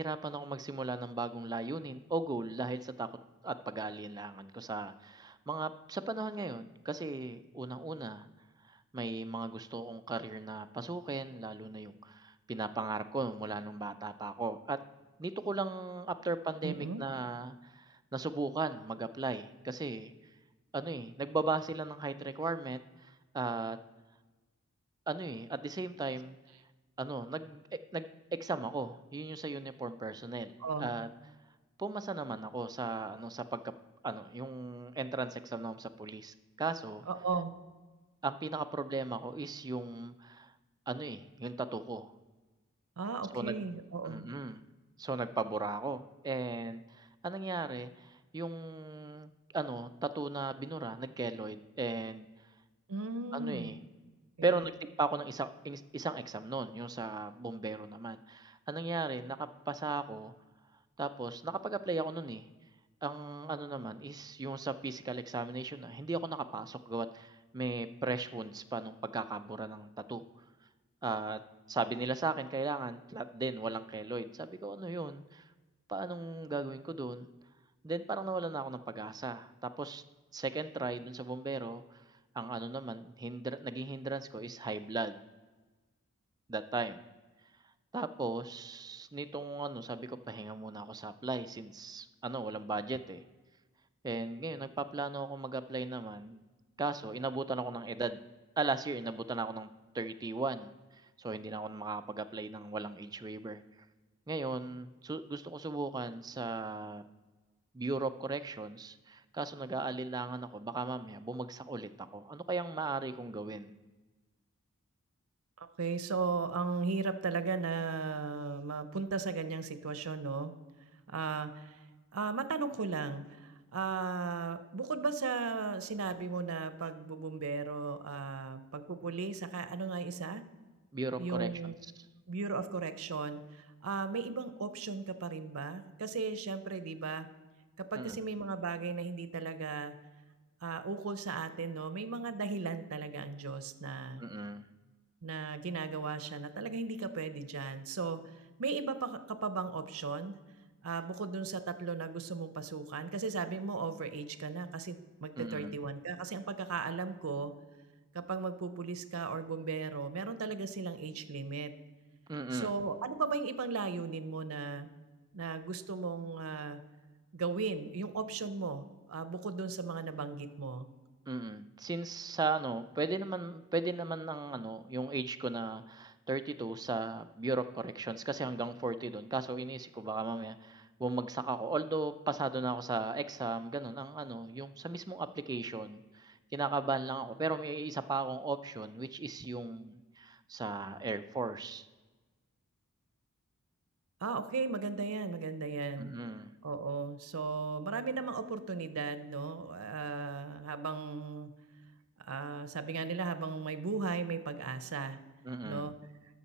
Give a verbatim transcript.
Nahihirapan akong magsimula ng bagong layunin o goal dahil sa takot at pag-aalinlangan ko sa mga sa panahon ngayon. Kasi unang-una, may mga gusto kong career na pasukin, lalo na yung pinapangarap ko mula nung bata pa ako. At nito ko lang after pandemic Mm. na nasubukan mag-apply kasi ano eh, nagbabase lang ng height requirement at ano eh, at the same time ano, nag e nag-exam ako, yun yung sa uniform personnel Oh. at pumasa naman ako sa ano, sa pagka ano, yung entrance exam naman sa police. Kaso, Oo. ang pinakaproblema ko is yung ano, eh, yung tattoo ko. Ah, So nag okey, oo. mm. So nagpabura ako and ang nangyari yung ano, tattoo na binura nag-keloid and ano, eh, Hmm, pero okey. nag-take pa ako ng isang is isang exam nun, yung sa bombero naman. Ang nangyari nakapasa ako tapos nakapag-apply ako nun, eh. Ang ano naman is yung sa physical examination na hindi ako nakapasok gawa't may fresh wounds pa nung pagkakabura ng tattoo. At sabi nila sa'kin kailangan flat din, walang keloid. Sabi ko, "Ano yun, paanong gagawin ko dun?" Then parang nawalan na ako ng pag-asa. Tapos second try dun sa bombero, ang ano naman hindra naging hindrance ko is high blood that time. Tapos nitong ano, sabi ko pahinga muna ako sa apply since ano, walang budget, eh. And ngayon nagpaplano akong mag-apply naman, kaso inabutan ako ng edad. Ah, last year inabutan ako ng thirty one. So hindi na ako makakapag-apply ng walang age waiver. Ngayon su gusto ko subukan sa Bureau of Corrections, kaso nag-aalinlangan ako baka mamaya bumagsak ulit ako. Ano kayang maaari kong gawin? Okey, so ang hirap talaga na mapunta sa ganiyang sitwasyon 'no? Ah, ah, matanong ko lang, ah, bukod ba sa sinabi mo na pagbobombero, ah, pagpupulis saka ano nga yung isa? Bureau of Yung Corrections. Bureau of Correction, ah, may ibang option ka pa rin ba? Kasi siyempre 'di ba, kapag kasi may Mm. mga bagay na hindi talaga, ah, ukol sa atin 'no, may mga dahilan talaga ang Diyos na Mm. na ginagawa siya na talagang hindi ka puwede diyan. So, may iba pa ka ka pa bang option, ah, bukod dun sa tatlo na gusto mong pasukan? Kasi sabi mo overage ka na kasi magte-thirty Mm. one ka. Kasi ang pagkakaalam ko, kapag magpupulis ka or bombero, meron talaga silang age limit. So, Mm. ano pa ba yung ibang layunin mo na na gusto mong, ah, gawin, yung option mo, ah, bukod dun sa mga nabanggit mo? Mm. Since sa ano, puwede naman puwede naman ng ano, yung age ko na thirty two sa Bureau of Corrections kasi hanggang forty dun. Kaso iniisip ko baka mamaya bumagsak ako. Although pasado na ako sa exam gano'n, ang ano, yung sa mismong application, kinakabahan lang ako. Pero may isa pa akong option which is yung sa Air Force. Ah, okey maganda 'yan, maganda 'yan. Mm. Oo, so marami namang oportunidad 'no, ah, habang, ah, sabi nga nila habang may buhay may pag-asa 'no. Mm.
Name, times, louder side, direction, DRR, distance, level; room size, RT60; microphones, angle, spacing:
voice 1, 0.0-3.1 3.4-8.3 8.7-14.8 15.2-20.1 20.7-23.8 25.1-26.4 27.0-31.1 31.8-33.7 34.0-37.0 38.2-40.5 40.9-42.1 43.3-43.6 44.0-44.6 45.0-52.3 53.3-53.8 54.4-60.3 61.0-62.5 63.0-70.2 71.0-71.4 71.7-75.5 75.9-77.3 77.8-80.0 80.3-82.0 82.4-85.2 86.5-87.0 87.9-93.2 94.0-96.4 96.8-98.2 98.6-99.7 99.9-100.7 101.2-103.6 104.3-107.0 107.7-113.7 130.9-131.7 138.0-138.2 144.2-144.7 155.4-155.8 162.3-162.7 171.3-191.9 196.0-196.5 205.5-205.9, right 3 dB, 20° right, 11 dB, 0.3 m, -37 dB
voice 2, 16.6-17.0 30.6-30.9 37.1-37.5 43.0-44.3 52.9-53.8 54.4-54.6 115.6-120.5 121.1-121.8 122.1-130.4 131.2-131.8 132.3-137.3 137.9-140.0 140.6-144.2 145.2-148.2 148.6-150.4 150.8-155.0 155.2-157.5 158.3-161.7 162.5-164.9 165.3-166.8 167.3-170.9 194.2-196.1 196.6-201.5 202.3-205.2 205.6-205.9, right 4 dB, 80° right, 12 dB, 0.6 m, -36 dB
12.5 x 6.2 x 4.1 m, 1.2 s
head